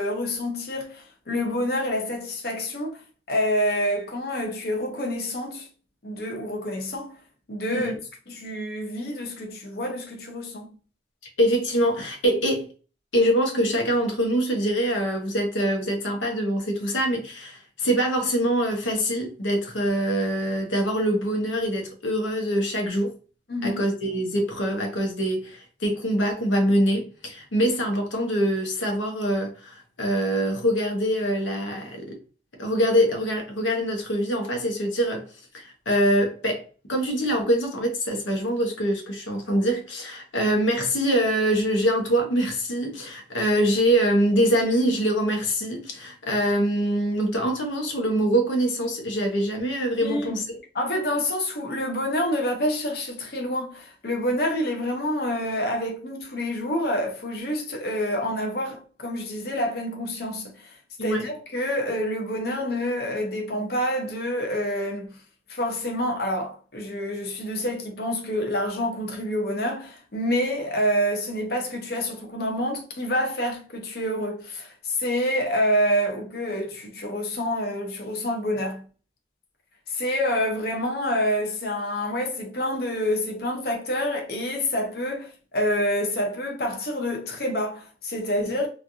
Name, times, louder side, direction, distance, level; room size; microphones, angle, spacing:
voice 1, 0.0-3.0 3.3-5.7 6.0-7.2 7.5-7.9 8.3-10.7 23.5-23.8 50.0-50.4 50.7-60.7 61.0-65.1 65.5-78.8 79.9-88.7, equal, 55° left, 0.8 m, -27 dB
voice 2, 11.4-12.7 13.1-23.1 23.6-32.2 32.6-35.3 35.5-36.6 36.9-50.4 61.0-61.3 88.4-88.5, equal, 90° left, 0.9 m, -24 dB
3.1 x 2.4 x 2.6 m
head